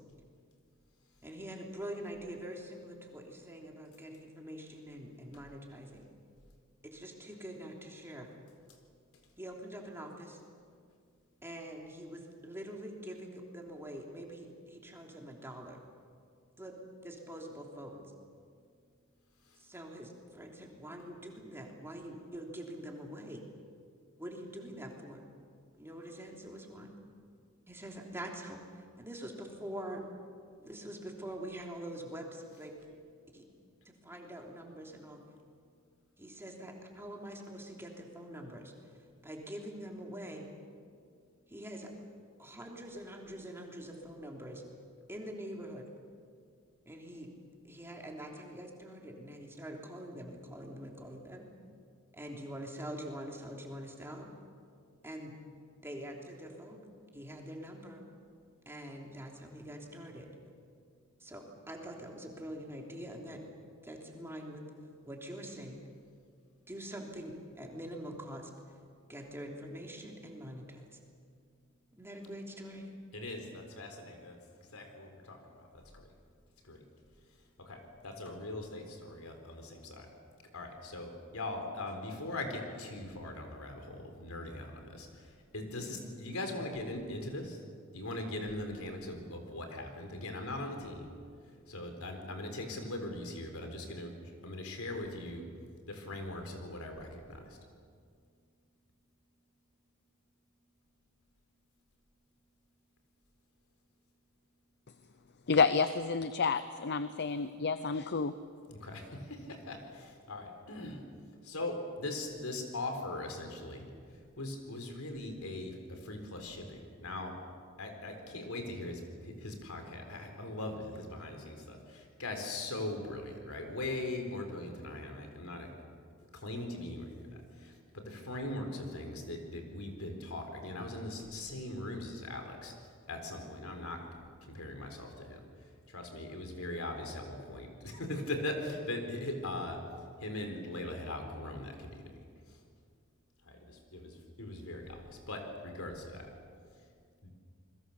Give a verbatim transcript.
And he had a brilliant idea, very similar to what you're saying about getting information and, and monetizing. It's just too good not to share. He opened up an office, and he was literally giving them away. Maybe he charged them a dollar for disposable phones. So his friend said, why are you doing that? Why are you you're giving them away? What are you doing that for? You know what his answer was? One. He says, that's how, and this was before, this was before we had all those webs, like, to find out numbers and all. He says that, how am I supposed to get their phone numbers? By giving them away. He has hundreds and hundreds and hundreds of phone numbers in the neighborhood. And he, he had, and that's how he got started. And then he started calling them and calling them and calling them. And do you want to sell? Do you want to sell? Do you want to sell? And they answered their phone. He had their number. And that's how he got started. So I thought that was a brilliant idea. And that, that's in line with what you're saying. Do something at minimal cost. Get their information and monetize. Isn't that a great story? It is. That's fascinating. That's exactly what we're talking about. That's great. That's great. Okay, that's a real estate story on the same side. All right, so y'all, um, before I get too far down the rabbit hole, nerding out on this, is this, do you guys want to get in, into this? Do you want to get into the mechanics of, of what happened? Again, I'm not on the team, so I'm, I'm going to take some liberties here, but I'm just going to I'm going to share with you the frameworks of what I recognized. You got yeses in the chats, and I'm saying, yes, I'm cool. Okay. All right. So this this offer, essentially, was was really a, a free plus shipping. Now, I, I can't wait to hear his, his podcast. I, I love his behind-the-scenes stuff. The guy's so brilliant, right? Way more brilliant than I am. I'm not claiming to be anywhere near that. But the frameworks of things that, that we've been taught, again, I was in the same rooms as Alex at some point. I'm not comparing myself to him. Trust me, it was very obvious at one point that, that uh, him and Layla had outgrown that community. Right, it was, it was it was very obvious. But regards to that,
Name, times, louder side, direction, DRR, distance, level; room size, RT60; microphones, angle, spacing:
voice 1, 1.2-6.0 6.8-8.3 9.4-10.4 11.4-15.8 16.6-16.7 17.0-18.0 19.6-23.4 24.2-25.2 25.8-26.9 27.7-30.0 30.6-32.7 33.3-33.4 34.0-35.2 36.2-38.7 39.2-40.5 41.5-41.9 42.4-44.6 45.1-45.8 46.8-47.3 47.6-51.5 52.1-54.3 55.0-55.3 55.8-56.8 57.1-58.0 58.6-60.3 61.2-63.4 63.8-64.6 65.0-65.8 66.7-68.5 69.1-71.0 71.9-72.9, right 1 dB, 10° right, 0 dB, 3.3 m, -45 dB
voice 2, 73.1-74.4 74.7-76.0 76.7-76.8 77.6-80.1 80.5-85.1 85.5-87.6 87.9-91.1 91.7-94.1 94.4-95.4 95.9-97.4 108.7-111.0 111.4-113.9 114.4-117.3 117.8-125.7 126.4-132.7 133.1-134.0 134.5-135.4 135.9-139.8 140.2-142.1 143.5-144.1 144.4-146.2 147.2-147.3, left 2 dB, 80° left, 5 dB, 4.1 m, -40 dB
voice 3, 105.5-108.3, left 5 dB, 50° left, 12 dB, 0.7 m, -29 dB
28.0 x 21.5 x 7.2 m, 2.2 s
head